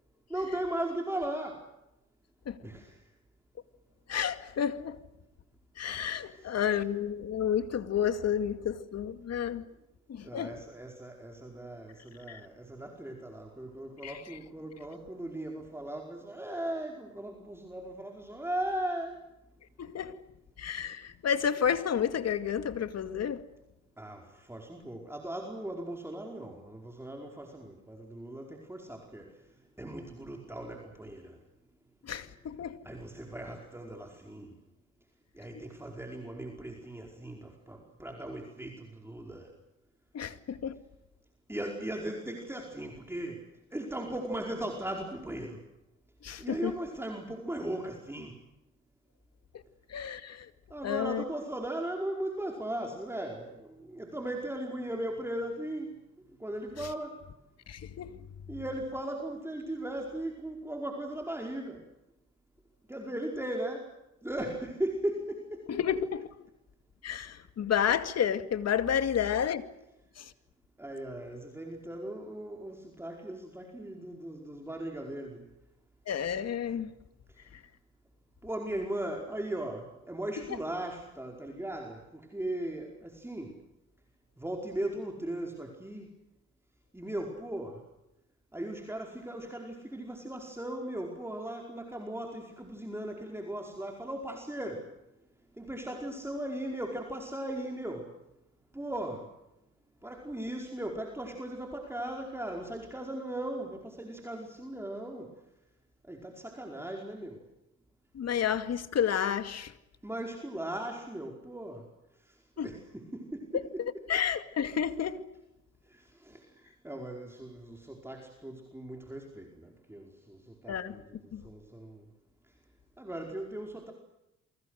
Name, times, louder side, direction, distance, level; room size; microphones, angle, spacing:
voice 1, 0.3-1.6 2.6-3.0 6.3-6.6 10.2-19.3 24.0-31.4 32.8-34.6 35.3-39.5 41.5-43.4 43.7-45.6 46.4-48.3 50.7-55.9 56.4-57.2 58.5-61.8 62.9-63.9 64.2-65.8 70.8-75.4 77.4-77.5 78.4-83.6 84.4-86.1 86.9-87.8 88.5-94.9 95.5-98.2 98.7-99.3 100.0-105.3 106.0-107.4 110.0-111.9 112.2-112.4 112.6-113.8 115.9-122.0 123.0-123.9, right 1 dB, 10° right, 4.8 m, -38 dB
voice 2, 4.1-5.0 5.8-9.6 10.1-10.6 12.3-12.4 14.0-14.4 19.8-20.1 20.6-23.4 32.0-32.8 40.1-40.8 46.2-46.7 49.5-49.6 49.9-50.5 50.8-51.2 57.7-58.2 65.7-66.3 67.0-69.6 70.2-70.3 76.1-76.9 77.5-77.6 80.5-80.6 108.1-109.7 112.6-112.7 113.5-115.2 120.7-121.0 121.3-121.4, left 8 dB, 55° left, 2.3 m, -31 dB
29.0 x 24.5 x 6.5 m
cardioid pair, 90°, 30 cm